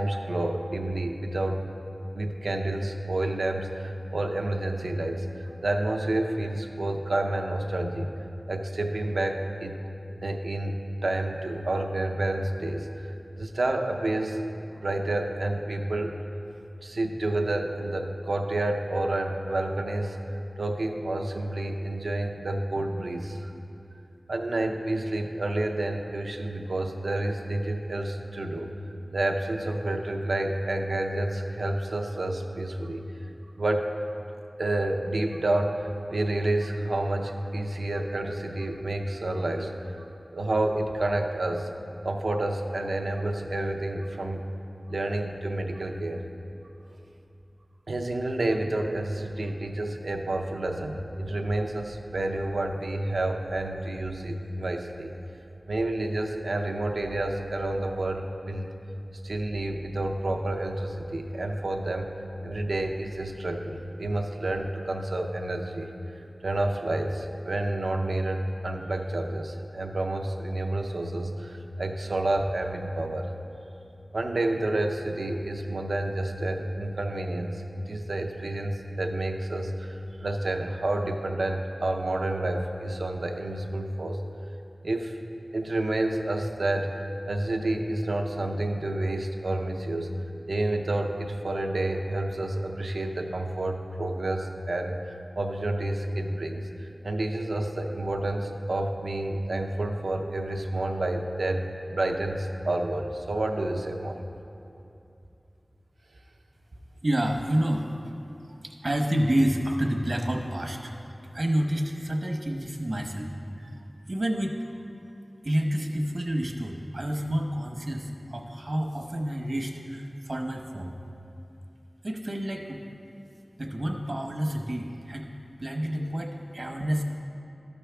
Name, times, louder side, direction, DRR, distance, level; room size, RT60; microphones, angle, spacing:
voice 1, 0.0-1.6 2.1-8.1 8.5-9.8 10.2-12.9 13.4-14.4 14.8-16.2 16.8-20.2 20.6-23.5 24.3-28.7 29.1-33.0 33.6-33.9 34.6-40.1 40.3-41.7 42.0-44.5 44.9-46.2 47.9-55.1 55.7-58.7 59.2-62.1 62.4-73.3 74.1-84.2 84.8-85.2 85.5-86.9 87.3-90.1 90.5-104.1, right 1 dB, 85° right, 3 dB, 0.6 m, -29 dB
voice 2, 107.0-107.9 108.6-110.9 111.3-114.8 115.4-121.0 122.0-122.8 123.6-125.3 125.6-127.0, right 1 dB, 60° right, 2 dB, 0.9 m, -29 dB
13.0 x 6.1 x 3.4 m, 2.7 s
wide cardioid pair, 45°, 0 cm